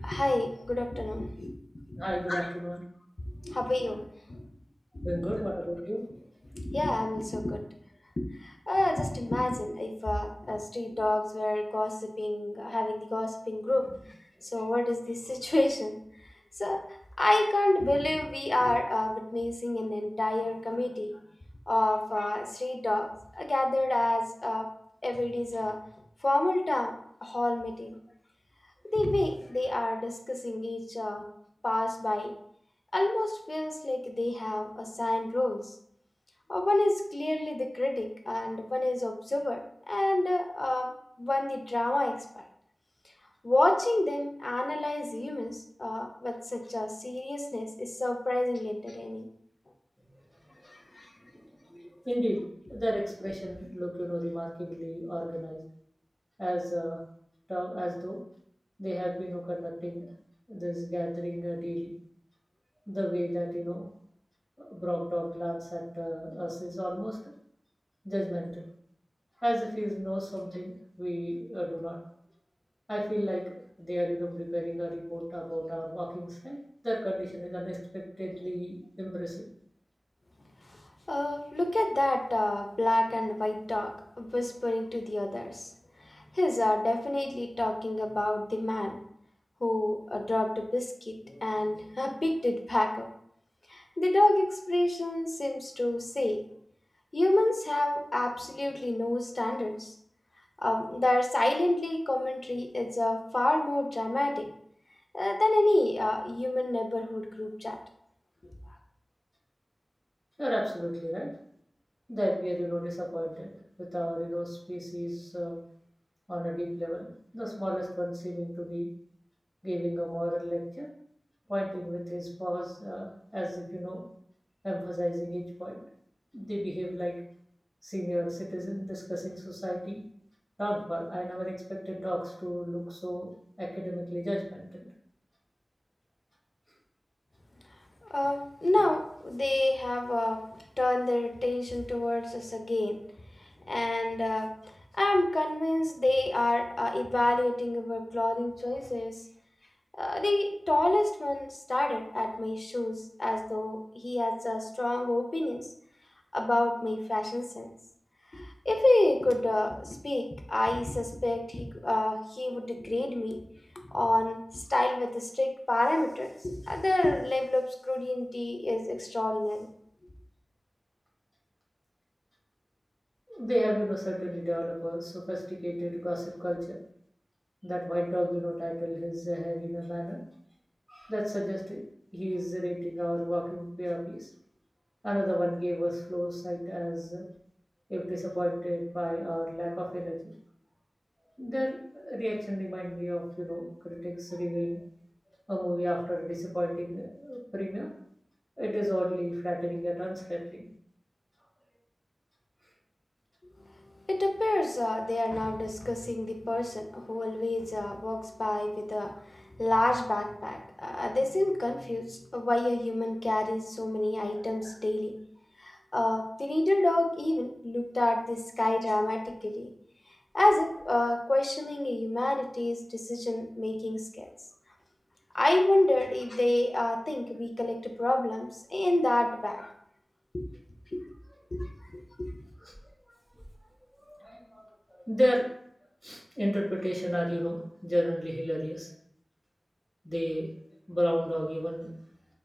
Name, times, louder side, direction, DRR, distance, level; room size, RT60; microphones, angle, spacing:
voice 1, 0.0-1.5 1.9-2.0 2.3-2.4 3.4-4.0 4.3-4.4 4.9-5.1 6.5-7.6 8.2-13.9 14.5-15.9 16.6-16.8 17.2-21.1 21.7-23.1 23.4-24.7 25.0-25.8 26.2-26.9 27.2-27.9 28.8-31.2 31.6-32.3 32.9-35.6 36.5-39.6 39.9-40.9 41.2-42.2 43.4-49.3 51.0-51.1 81.1-85.7 86.1-89.0 89.6-93.1 93.7-96.4 97.1-99.9 100.6-104.5 105.1-107.8 138.1-143.0 143.7-144.5 145.0-149.2 150.0-155.6 156.3-157.7 158.3-163.4 163.9-169.7 204.1-215.1 215.6-219.7 220.3-224.3 225.3-229.7 230.3-230.4 230.9-231.0 231.5-231.7 232.2-232.3, left 1 dB, 60° left, 4 dB, 0.5 m, -28 dB
voice 2, 2.0-2.8 5.0-6.2 51.3-52.4 52.7-55.6 56.4-57.0 57.5-58.2 58.8-60.1 60.5-61.9 62.9-63.9 64.6-67.3 68.0-68.7 69.4-72.0 72.9-79.5 110.4-111.3 112.1-113.5 113.8-115.6 116.3-118.9 119.6-120.9 121.5-124.0 124.6-125.9 126.3-127.1 127.8-130.0 130.6-133.3 133.6-134.9 173.3-176.8 177.6-180.2 180.9-181.8 182.1-184.3 185.0-187.2 187.9-190.3 191.4-194.8 195.5-197.9 198.6-200.7 214.3-214.4 232.6-232.7 233.9-234.6 234.9-235.4 236.0-238.9 240.0-240.5 240.9-241.9, equal, 5° left, -4 dB, 1.5 m, -33 dB
4.2 x 3.5 x 2.2 m, 0.70 s
wide cardioid pair, 60°, 0 cm